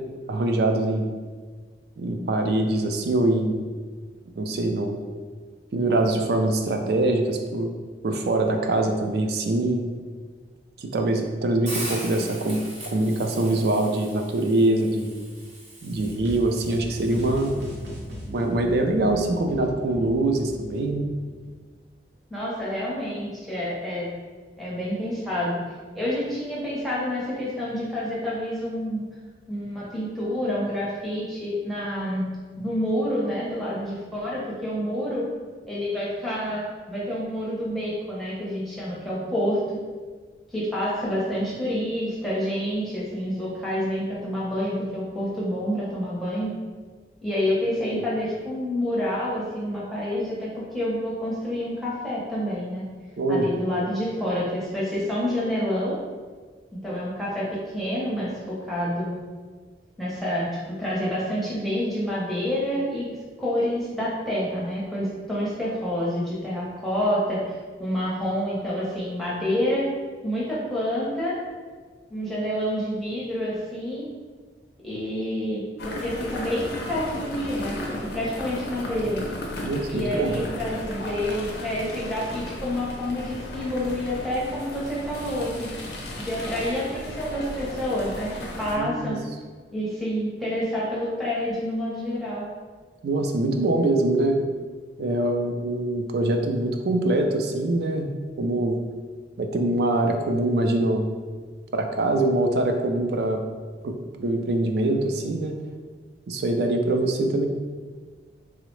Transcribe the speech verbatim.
arranjados em, em paredes assim, ou em, não sei, não, pendurados de formas estratégicas por, por fora da casa também assim, que talvez transmita um pouco dessa comunicação visual de natureza, de, de rio, assim, acho que seria uma, uma, uma ideia legal, assim, combinado com luzes também. Nossa, realmente, é, é, é bem pensado. Eu já tinha pensado nessa questão de fazer talvez um, uma pintura, um grafite na, no muro, né, do lado de fora, porque o muro, ele vai ficar, vai ter um muro do beco, né, que a gente chama, que é o porto, que passa bastante turista, gente, assim, os locais vêm para tomar banho, porque é um porto bom para tomar banho. E aí eu pensei em fazer tipo um mural, assim, uma parede, até porque eu vou construir um café também, né? Ali do lado de fora. Então, esse vai ser só um janelão. Então é um café pequeno, mas focado nessa, tipo, trazer bastante verde, madeira e cores da terra, né? Cores, tons terrosos, de terracota, um marrom, então assim, madeira, muita planta, um janelão de vidro assim, e porque fica bem perto do rio, né? Praticamente na beira. E aí trazer é, esse grafite como uma forma de símbolo e até como você falou, de atrair a atenção das pessoas, né? Que passam e se interessar pelo prédio no modo geral. Nossa, muito bom mesmo, né? É um projeto muito completo, assim, né? Como vai ter uma área comum, imagino, para casa e uma outra área comum para o empreendimento, assim, né? Isso aí daria para você também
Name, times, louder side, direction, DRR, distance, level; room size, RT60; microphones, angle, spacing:
voice 1, 0.3-1.1 2.0-3.6 4.4-5.0 5.7-7.7 8.0-9.8 10.8-12.6 12.9-15.2 15.8-17.5 18.3-21.0 47.9-48.0 53.2-53.5 79.6-80.3 88.7-89.2 93.0-94.4 95.0-98.1 98.4-98.8 99.4-101.1 101.7-103.4 103.8-105.6 106.3-107.5, right 2 dB, 60° right, 4 dB, 0.4 m, -23 dB
Hiss, 11.7-17.7, right 1 dB, 40° right, 0.7 m, -39 dB
sound 1, 16.0-21.6, equal, 85° right, 0.7 m, -38 dB
voice 2, 22.3-24.1 24.6-25.6 25.9-29.0 29.5-32.3 32.6-35.2 35.7-39.8 40.5-46.5 47.2-52.8 53.3-56.0 56.7-59.2 60.0-60.5 60.8-63.1 63.4-69.9 70.2-71.4 72.1-74.1 74.8-79.2 79.9-85.7 86.2-89.2 89.7-92.5, equal, ahead, -8 dB, 0.6 m, -28 dB
sound 2, 75.8-88.8, left 1 dB, 65° left, 0.5 m, -35 dB
3.6 x 2.0 x 3.1 m, 1.5 s
head